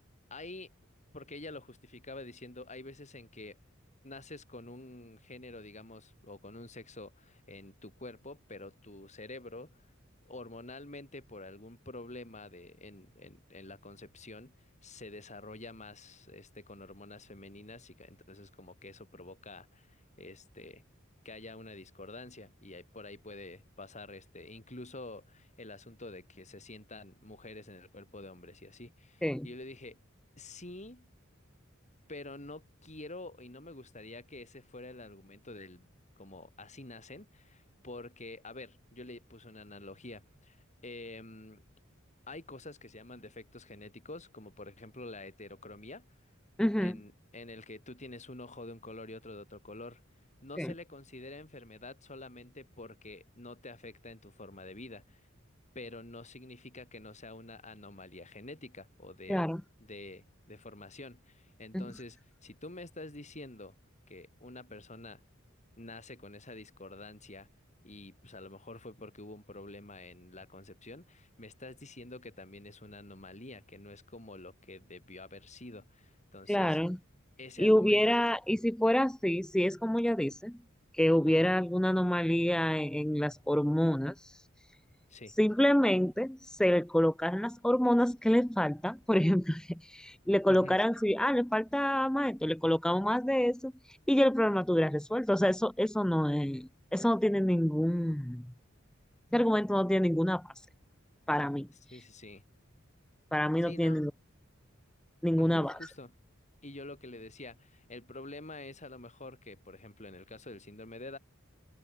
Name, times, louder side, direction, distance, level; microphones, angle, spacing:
voice 1, 0.3-0.7 1.1-3.6 4.0-9.9 10.2-14.5 14.8-20.8 21.2-30.0 30.4-31.1 32.1-35.9 36.2-41.6 42.3-46.1 46.8-50.0 50.4-55.2 55.7-59.5 59.8-63.7 64.1-65.2 65.8-67.5 67.8-76.8 77.4-78.2 81.3-81.5 85.1-85.3 90.5-90.8 101.9-102.4 103.6-104.0 105.4-106.1 106.6-111.2, left 2 dB, 35° left, 6.2 m, -48 dB
voice 2, 46.6-47.0 50.6-50.7 59.3-59.6 61.7-61.9 76.5-77.0 77.6-80.6 80.9-84.4 85.4-98.5 99.3-100.5 101.3-101.7 103.3-104.1 105.2-105.8, equal, 5° left, 0.5 m, -27 dB
head